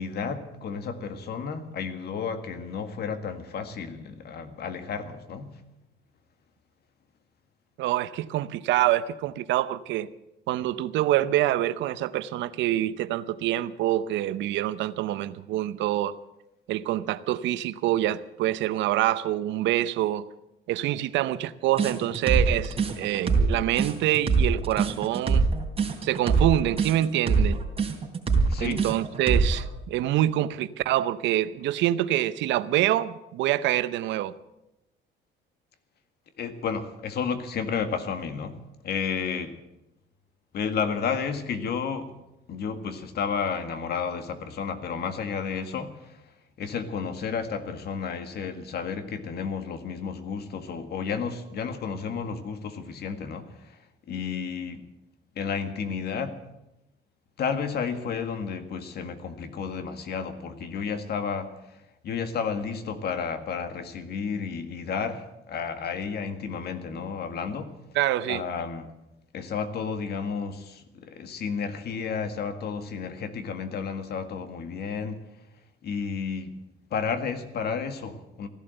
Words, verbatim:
con esa persona ayudó a que no fuera tan fácil a- alejarnos, ¿no? No, es que es complicado, es que es complicado porque cuando tú te vuelves a ver con esa persona que viviste tanto tiempo, que vivieron tantos momentos juntos, el contacto físico ya puede ser un abrazo, un beso, eso incita a muchas cosas, entonces eh, la mente y el corazón se confunden, ¿sí me entiendes? Sí, Entonces es muy complicado porque yo siento que si las veo voy a caer de nuevo. eh, bueno, eso es lo que siempre me pasó a mí, ¿no? Eh, eh, la verdad es que yo, yo pues estaba enamorado de esta persona, pero más allá de eso, es el conocer a esta persona, es el saber que tenemos los mismos gustos o, o ya nos, ya nos conocemos los gustos suficiente, ¿no? Y en la intimidad, tal vez ahí fue donde pues se me complicó demasiado, porque yo ya estaba, yo ya estaba listo para, para recibir y, y dar a, a ella íntimamente, ¿no? Hablando. Claro, sí. Am, estaba todo, digamos, eh, sinergia, estaba todo sinergéticamente hablando, estaba todo muy bien. Y parar, es, parar eso,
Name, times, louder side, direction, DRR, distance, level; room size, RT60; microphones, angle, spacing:
voice 1, 0.0-5.6 28.4-28.9 36.4-38.5 38.8-39.5 40.5-42.2 42.5-46.2 46.6-53.8 54.1-54.8 55.4-56.4 57.4-67.8 68.3-68.9 69.3-75.2 75.8-76.6 76.9-78.5, left 6 dB, 60° left, 9 dB, 1.8 m, -32 dB
voice 2, 7.8-10.1 10.5-16.2 16.7-20.3 20.7-25.5 26.0-27.6 28.6-34.4 67.9-68.4, right 13 dB, 80° right, 15 dB, 0.7 m, -26 dB
sound 1, 21.8-29.6, right 5 dB, 30° right, 3.2 m, -23 dB
16.0 x 12.0 x 7.7 m, 0.92 s
cardioid pair, 105°, 19 cm